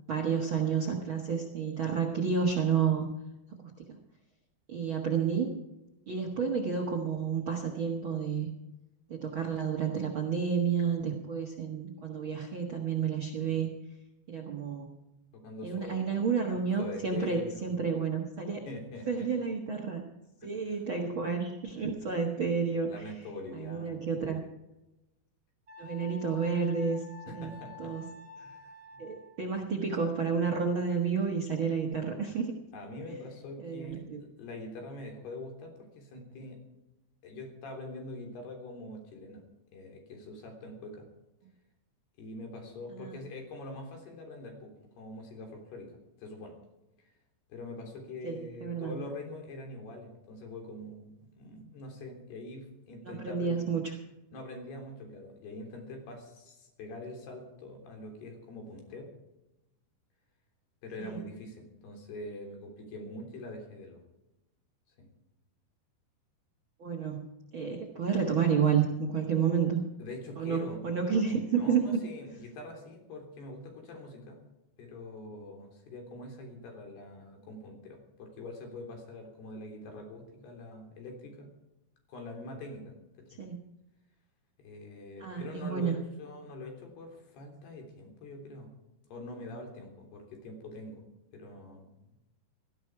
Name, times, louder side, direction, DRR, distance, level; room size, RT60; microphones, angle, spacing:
voice 1, 0.1-3.1 4.7-5.5 6.1-8.5 9.1-13.7 14.3-14.9 15.6-18.6 19.1-20.0 20.4-23.1 23.5-24.4 25.8-28.0 29.0-32.5 33.1-33.2 33.6-34.2 42.9-43.2 48.2-48.9 53.0-54.0 61.0-61.2 66.8-67.2 67.5-69.8 70.4-72.0 83.4-83.6 85.2-86.0, right 6 dB, 85° right, 4 dB, 1.1 m, -30 dB
voice 2, 15.3-16.0 16.8-17.7 18.7-19.3 20.4-20.8 22.9-24.4 27.3-27.9 28.4-29.1 32.7-36.6 37.2-39.4 39.7-41.0 42.2-45.9 46.2-46.6 47.1-47.2 47.5-53.6 54.3-59.1 60.8-64.0 65.0-65.1 70.0-70.8 71.1-71.2 71.5-74.4 74.8-81.5 82.1-83.0 84.6-88.7 89.1-91.1 91.3-92.2, left 2 dB, 70° left, 2 dB, 5.4 m, -44 dB
Wind instrument woodwind instrument, 25.7-29.5, left 4 dB, 35° right, 2.5 m, -49 dB
17.5 x 14.0 x 4.8 m, 0.95 s
omnidirectional pair, 5.0 m